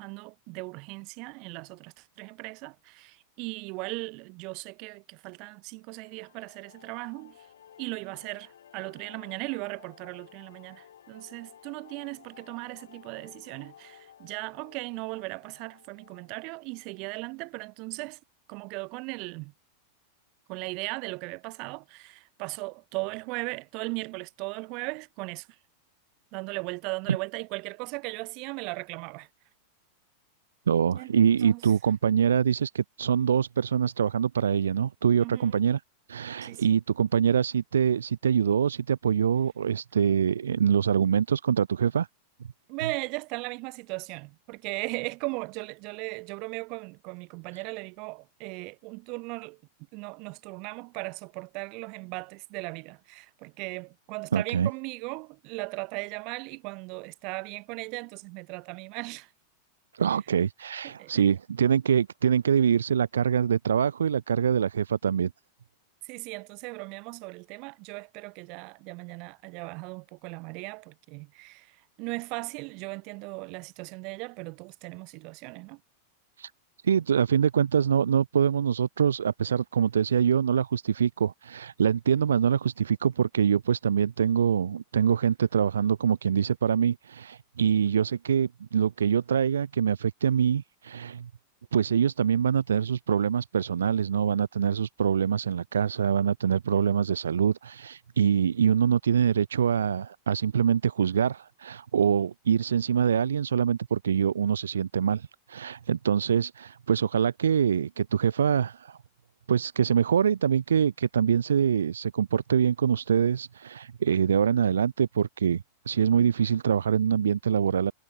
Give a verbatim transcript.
trabajando de urgencia en las otras tres empresas. Y igual yo sé que, que faltan cinco o seis días para hacer ese trabajo y lo iba a hacer al otro día en la mañana y lo iba a reportar al otro día en la mañana. Entonces, tú no tienes por qué tomar ese tipo de decisiones. Ya, ok, no volverá a pasar, fue mi comentario y seguí adelante, pero entonces, como quedó con el, con la idea de lo que había pasado, pasó todo el jueves, todo el miércoles, todo el jueves con eso, dándole vuelta, dándole vuelta, y cualquier cosa que yo hacía me la reclamaba. Oh, y, y tu Entonces, compañera dices que son dos personas trabajando para ella, ¿no? Tú y otra ujú, compañera. sí, sí. ¿Y tu compañera sí te, sí te ayudó, sí te apoyó, este, en los argumentos contra tu jefa? Ve, ella está en la misma situación, porque es como, yo le, yo le, yo bromeo con, con mi compañera, le digo, eh, un turno, no, nos turnamos para soportar los embates de la vida, porque cuando está bien Ok. conmigo, la trata ella mal, y cuando está bien con ella, entonces me trata a mí mal. Ok. Sí, tienen que, tienen que dividirse la carga de trabajo y la carga de la jefa también. Sí, sí, entonces bromeamos sobre el tema. Yo espero que ya, ya mañana haya bajado un poco la marea, porque no es fácil, yo entiendo la situación de ella, pero todos tenemos situaciones, ¿no? Sí, t- a fin de cuentas no, no podemos nosotros, a pesar, como te decía yo, no la justifico. La entiendo, más no la justifico porque yo pues también tengo, tengo gente trabajando como quien dice para mí y yo sé que lo que yo traiga que me afecte a mí, pues ellos también van a tener sus problemas personales, ¿no? Van a tener sus problemas en la casa, van a tener problemas de salud y, y uno no tiene derecho a, a simplemente juzgar o irse encima de alguien solamente porque yo, uno se siente mal. Entonces, pues ojalá que, que tu jefa, pues que se mejore y también que, que también se, se comporte bien con ustedes eh, de ahora en adelante, porque sí es muy difícil trabajar en un ambiente laboral.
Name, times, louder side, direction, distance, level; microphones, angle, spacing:
voice 1, 0.0-7.4 7.8-18.2 18.5-19.5 20.5-25.5 26.3-29.3 30.9-31.1 31.4-31.6 35.2-35.6 36.4-36.8 42.7-49.6 49.9-59.3 60.8-61.3 66.0-75.8, right 29 dB, 45° right, 1.6 m, -37 dB
sound 1, 5.9-17.0, left 9 dB, 65° left, 6.7 m, -55 dB
voice 2, 30.7-35.8 36.1-42.1 54.3-54.7 59.9-65.3 76.4-76.5 76.8-91.3 91.7-109.0 109.5-117.9, right 8 dB, 70° right, 0.3 m, -24 dB
figure-of-eight pair, 90°, 0 cm